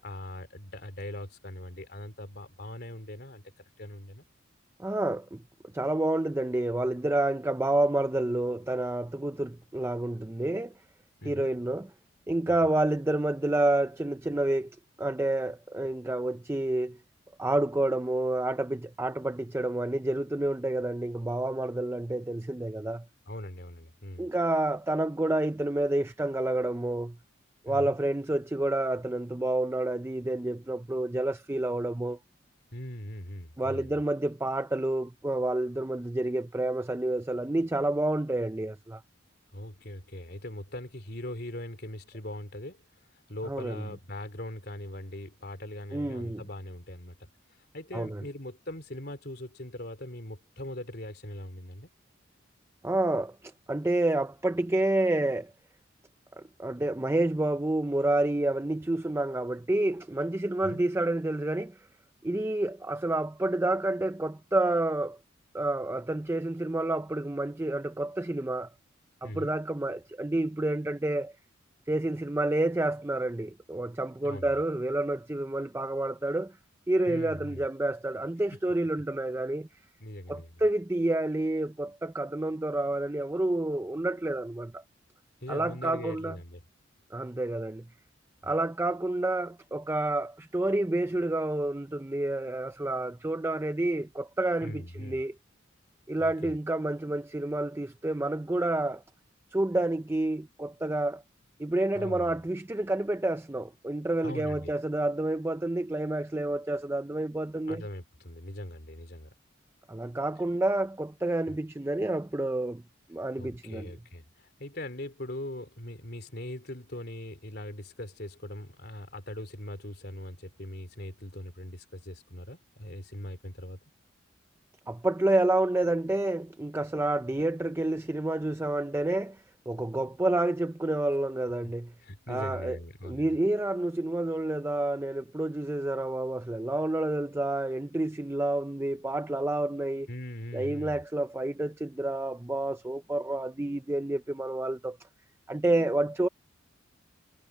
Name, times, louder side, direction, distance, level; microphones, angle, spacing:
voice 1, 0.0-3.4 3.8-4.2 11.2-11.5 23.3-24.3 27.7-28.0 32.7-34.0 39.5-42.8 43.3-47.3 47.7-51.9 60.6-60.8 69.2-69.5 74.2-74.6 77.1-77.6 80.0-80.7 85.4-86.6 88.4-88.5 94.6-95.2 96.2-96.6 101.9-102.4 104.2-104.7 107.7-109.3 111.5-111.6 113.4-123.8 131.6-131.7 132.0-133.3 140.1-141.0, left 1 dB, 55° left, 3.5 m, -41 dB
voice 2, 4.8-5.4 5.7-10.7 11.2-11.9 12.3-17.0 17.4-23.1 24.2-27.2 27.6-32.2 33.6-39.0 43.5-43.8 45.9-46.4 47.9-48.2 52.8-55.5 56.4-61.8 62.2-65.2 65.5-68.7 69.2-71.3 71.9-76.5 76.9-79.7 80.3-84.8 85.5-86.4 87.1-87.9 88.4-95.3 96.1-99.0 99.5-101.2 101.6-107.8 109.9-112.8 113.1-113.9 124.9-131.9 132.3-132.8 133.0-140.1 140.5-145.0 145.5-146.3, right 2 dB, 15° right, 0.4 m, -29 dB
head